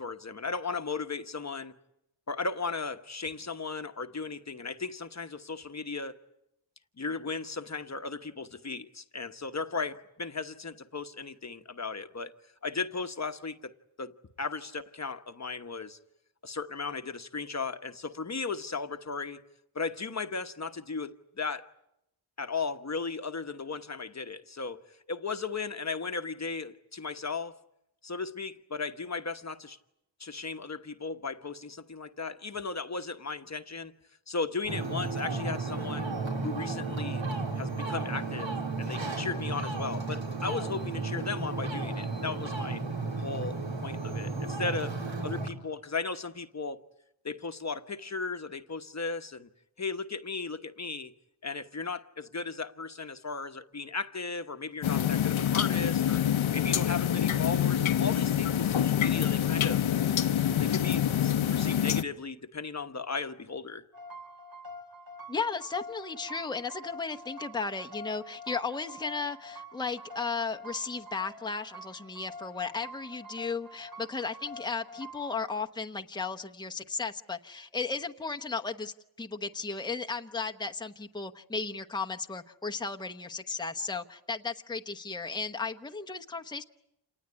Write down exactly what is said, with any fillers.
towards them. And I don't want to motivate someone, or I don't want to shame someone or do anything. And I think sometimes with social media, your wins sometimes are other people's defeats. And so therefore I've been hesitant to post anything about it. But I did post last week that the average step count of mine was a certain amount. I did a screenshot. And so for me, it was a celebratory, but I do my best not to do that at all, really, other than the one time I did it. So it was a win, and I win every day to myself, so to speak, but I do my best not to, sh to shame other people by posting something like that, even though that wasn't my intention. So doing it once, I actually had someone who recently has become active, and they cheered me on as well. But I was hoping to cheer them on by doing it. That was my whole point of it. Instead of other people, because I know some people, they post a lot of pictures, or they post this, and hey, look at me, look at me. And if you're not as good as that person as far as being active, or maybe you're not that good of an artist, or maybe you don't have as many followers, all these things on social media, they kind of, they can be perceived negatively depending on the eye of the beholder. Yeah, that's definitely true, and that's a good way to think about it. You know, you're always gonna like uh, receive backlash on social media for whatever you do, because I think uh, people are often like jealous of your success. But it is important to not let those people get to you. And I'm glad that some people, maybe in your comments, were were celebrating your success. So that that's great to hear, and I really enjoyed this conversation.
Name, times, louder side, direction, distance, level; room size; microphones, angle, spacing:
voice 1, 0.0-1.7 2.3-6.2 7.0-12.3 12.6-16.0 16.4-19.4 19.7-21.7 22.4-24.8 25.1-27.6 28.0-29.8 30.2-33.9 34.3-36.1 36.4-37.2 37.6-42.8 43.2-45.0 45.2-46.8 47.2-49.5 49.8-51.1 51.4-56.2 56.5-59.8 60.6-63.9, left 4 dB, 35° left, 1.1 m, -36 dB
Ocean, 34.6-45.5, right 3 dB, 70° right, 4.6 m, -33 dB
sound 1, 54.8-62.0, left 10 dB, 85° left, 1.0 m, -26 dB
sound 2, 63.9-75.4, equal, 50° right, 4.1 m, -46 dB
voice 2, 65.3-86.6, left 4 dB, 10° left, 1.0 m, -35 dB
28.0 x 19.0 x 9.7 m
wide cardioid pair, 95°, 47 cm